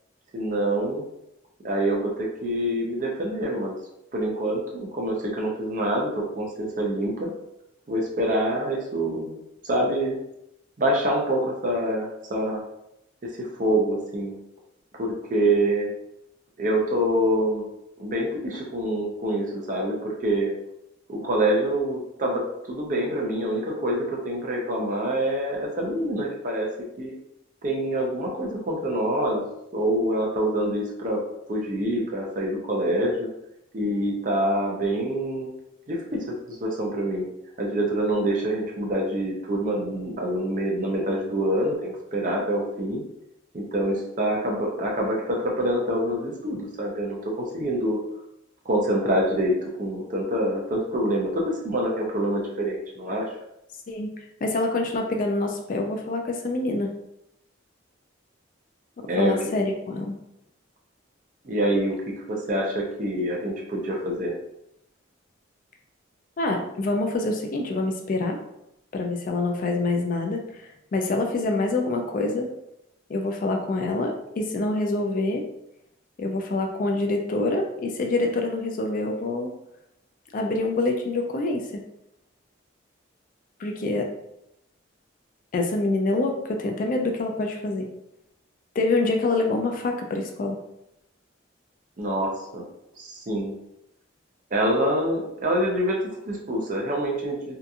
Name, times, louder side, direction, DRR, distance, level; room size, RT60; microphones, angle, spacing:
voice 1, 0.3-1.0 1.6-3.8 4.1-7.3 7.9-9.4 9.6-10.2 10.8-12.6 13.4-14.3 15.0-15.9 16.6-17.7 18.0-20.5 21.1-22.4 22.7-26.7 27.0-27.1 27.6-29.5 29.7-31.2 31.5-33.3 33.7-35.5 35.9-37.3 37.6-43.0 43.5-48.0 48.7-53.3 59.1-59.3 61.4-64.3 92.0-92.6 93.0-93.5 94.5-97.6, right 1 dB, 40° right, -1 dB, 0.5 m, -26 dB
voice 2, 54.4-56.9 59.2-60.2 66.4-68.4 68.9-72.5 73.1-75.5 76.2-79.5 80.3-81.8 83.6-84.1 85.5-87.9 88.8-90.6, left 2 dB, 45° left, 3 dB, 0.3 m, -26 dB
2.7 x 2.5 x 2.3 m, 0.81 s
head